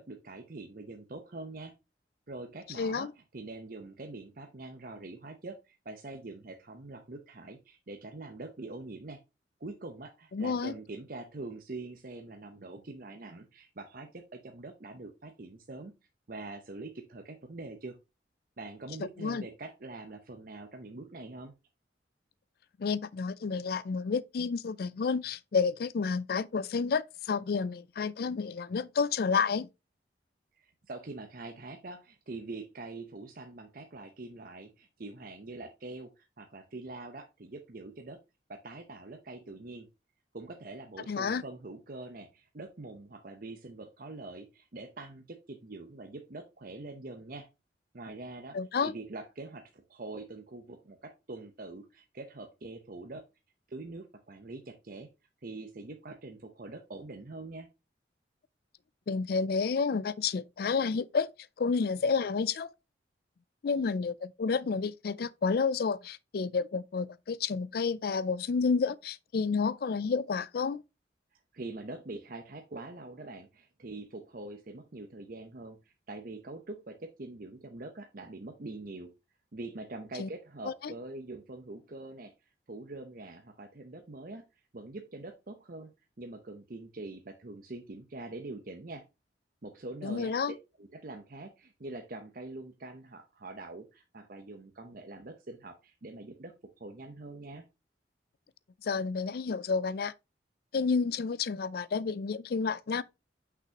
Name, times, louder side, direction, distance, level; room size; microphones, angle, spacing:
voice 1, 0.0-1.7 2.3-9.2 9.6-15.9 16.3-18.0 18.6-21.5 30.6-38.2 38.5-39.9 40.3-47.5 47.9-48.6 48.8-53.2 53.7-55.1 55.4-57.7 71.5-79.1 79.5-82.3 82.7-84.4 84.7-85.9 86.2-89.0 89.6-96.5 96.8-97.6, right 2 dB, 50° right, 0.8 m, -44 dB
voice 2, 2.8-3.1 10.3-10.7 19.2-19.4 22.8-29.7 41.1-41.4 48.5-48.9 59.1-61.3 61.6-62.7 63.6-70.8 80.2-80.3 80.7-80.9 90.0-90.5 98.8-100.1 100.7-103.0, left 5 dB, 55° left, 0.4 m, -30 dB
5.9 x 5.9 x 2.9 m
head